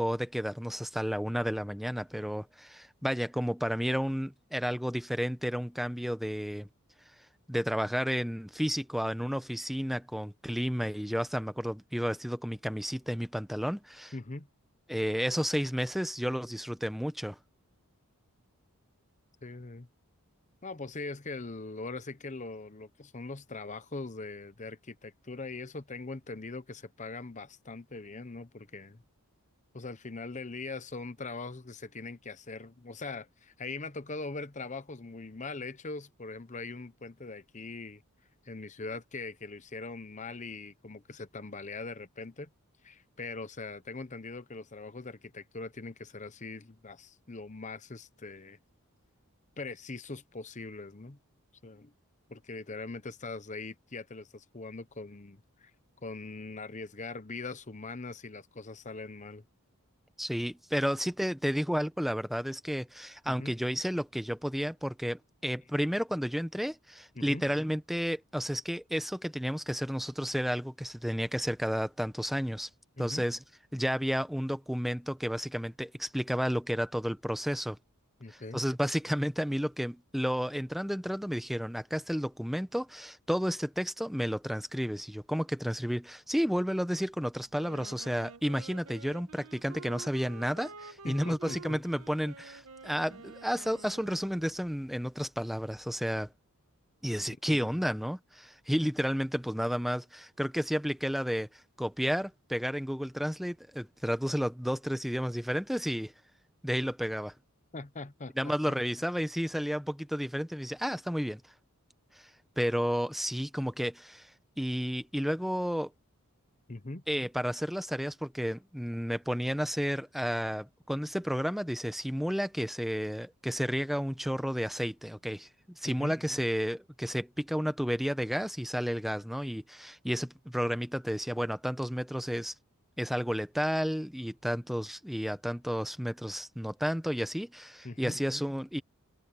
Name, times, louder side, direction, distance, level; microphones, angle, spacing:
voice 1, 0.0-6.7 7.5-14.1 14.9-17.4 60.2-72.7 73.0-73.4 73.7-77.8 78.5-96.3 97.0-101.5 101.8-106.1 106.6-107.3 108.4-111.4 112.2-112.3 112.6-114.3 114.6-115.9 117.1-125.5 125.8-132.5 133.0-138.8, equal, ahead, 0.9 m, -32 dB
voice 2, 14.1-14.5 19.4-19.9 20.6-29.0 29.7-38.0 38.4-42.5 42.8-48.6 49.6-51.2 51.6-51.9 52.3-55.7 56.0-59.4 63.3-63.5 67.2-67.4 73.0-73.3 78.2-78.7 91.0-91.8 97.3-97.8 107.7-108.5 116.7-117.0 125.8-126.1 137.8-138.2, left 3 dB, 35° left, 1.0 m, -41 dB
Wind instrument woodwind instrument, 87.5-94.6, right 3 dB, 85° right, 1.7 m, -49 dB
head